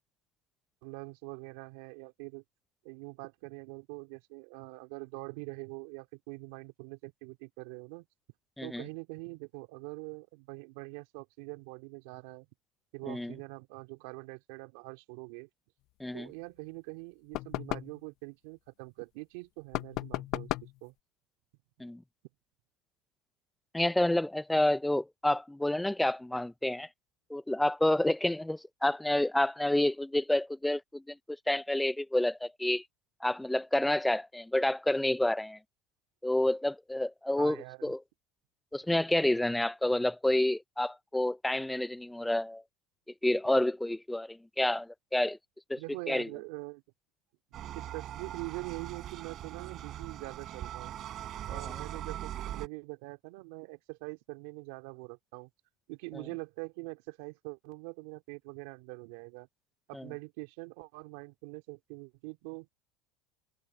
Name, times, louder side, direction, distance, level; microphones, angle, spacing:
voice 1, 0.8-2.4 2.8-8.1 8.6-12.5 12.9-15.5 16.1-20.9 37.4-38.0 38.7-38.8 45.8-46.8 47.7-50.9 51.4-55.5 55.9-59.5 59.9-62.7, right 26 dB, 75° right, 2.9 m, -44 dB
sound 1, 17.3-18.0 19.7-20.8, left 17 dB, 55° left, 0.6 m, -35 dB
voice 2, 23.7-26.9 27.3-31.2 31.5-32.8 33.2-35.6 36.2-38.0 38.7-42.6 43.2-45.4 45.7-45.8 46.1-46.3 59.9-60.0, left 1 dB, 5° left, 0.4 m, -29 dB
sound 2, 47.5-52.7, right 12 dB, 45° right, 5.5 m, -41 dB
supercardioid pair, 105°, 0 cm